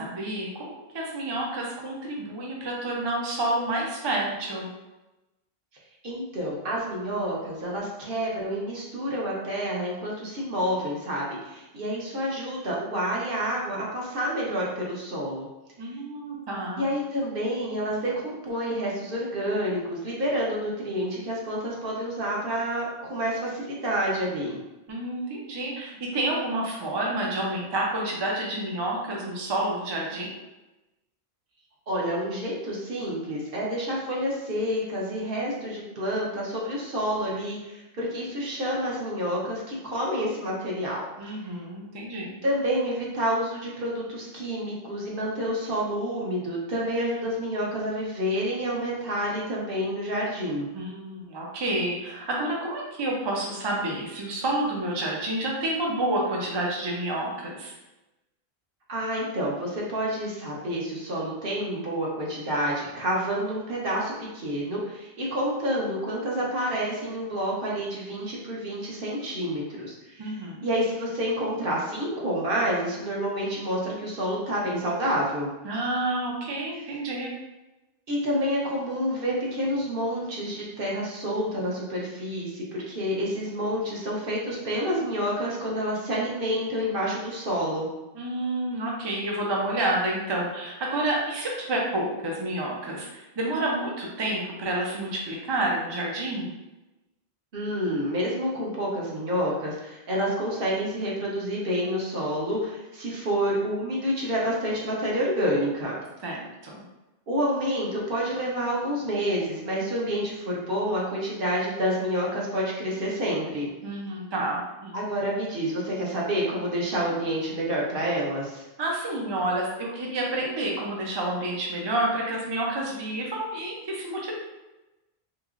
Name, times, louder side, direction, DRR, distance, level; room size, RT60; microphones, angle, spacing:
voice 1, 0.0-4.7 15.8-16.9 24.9-30.3 41.2-42.4 50.7-57.7 70.2-70.7 75.6-77.3 88.1-96.5 106.2-106.8 113.8-114.9 118.8-124.4, right 1 dB, 40° right, -2 dB, 0.4 m, -29 dB
voice 2, 6.0-15.5 16.8-24.6 31.9-41.0 42.4-50.7 58.9-75.5 78.1-87.9 97.5-106.0 107.3-113.7 114.9-118.6, equal, 60° right, -4 dB, 0.9 m, -28 dB
3.0 x 2.9 x 2.4 m, 1.0 s
omnidirectional pair, 1.1 m